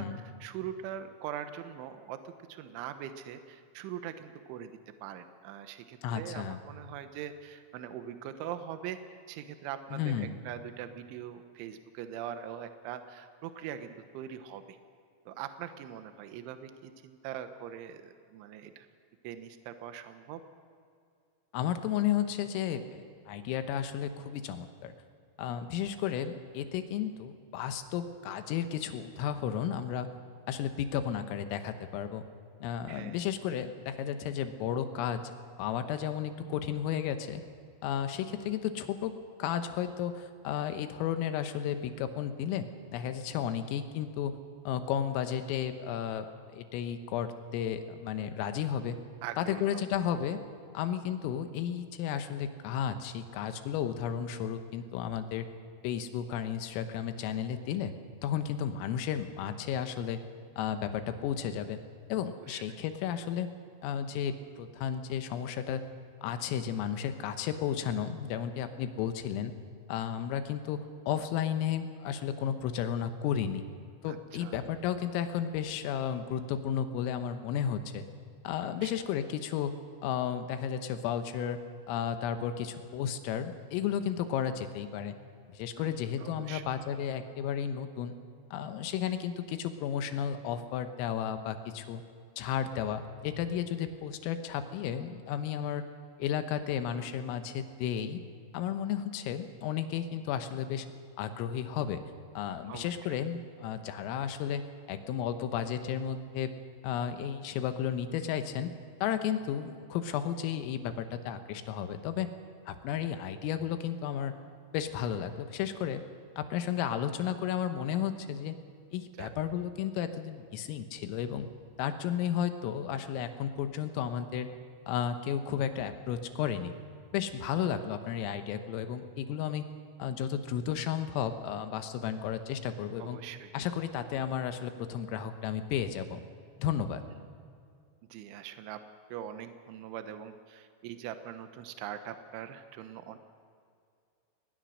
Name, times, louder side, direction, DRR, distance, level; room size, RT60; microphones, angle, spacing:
voice 1, 0.0-9.0 9.3-14.8 15.3-18.9 19.2-20.4 32.9-33.2 49.2-49.8 62.4-62.6 74.1-74.6 78.8-78.9 85.8-85.9 86.2-86.6 102.7-103.2 119.2-119.3 133.0-133.5 138.1-138.8 139.1-143.2, right 10 dB, 75° right, 9 dB, 3.3 m, -42 dB
voice 2, 6.0-6.6 9.9-10.4 21.5-25.0 25.4-30.1 30.5-32.2 32.6-37.4 37.8-39.1 39.4-42.7 42.9-44.3 44.7-46.3 46.5-49.0 49.4-50.4 50.8-55.5 55.8-57.9 58.2-60.2 60.6-61.8 62.1-63.5 63.8-65.9 66.2-69.5 69.9-73.6 74.0-78.0 78.5-79.7 80.0-81.6 81.9-85.2 85.5-88.2 88.5-92.0 92.4-95.8 96.2-98.2 98.5-100.9 101.2-102.0 102.4-106.5 106.8-108.7 109.0-112.3 112.7-114.4 114.7-116.1 116.4-118.6 118.9-121.5 121.8-124.5 124.9-126.7 127.1-129.6 130.0-133.2 133.5-136.2 136.6-137.0, left 9 dB, 85° left, 9 dB, 3.8 m, -33 dB
20.5 x 19.5 x 6.4 m, 2.3 s
omnidirectional pair, 5.9 m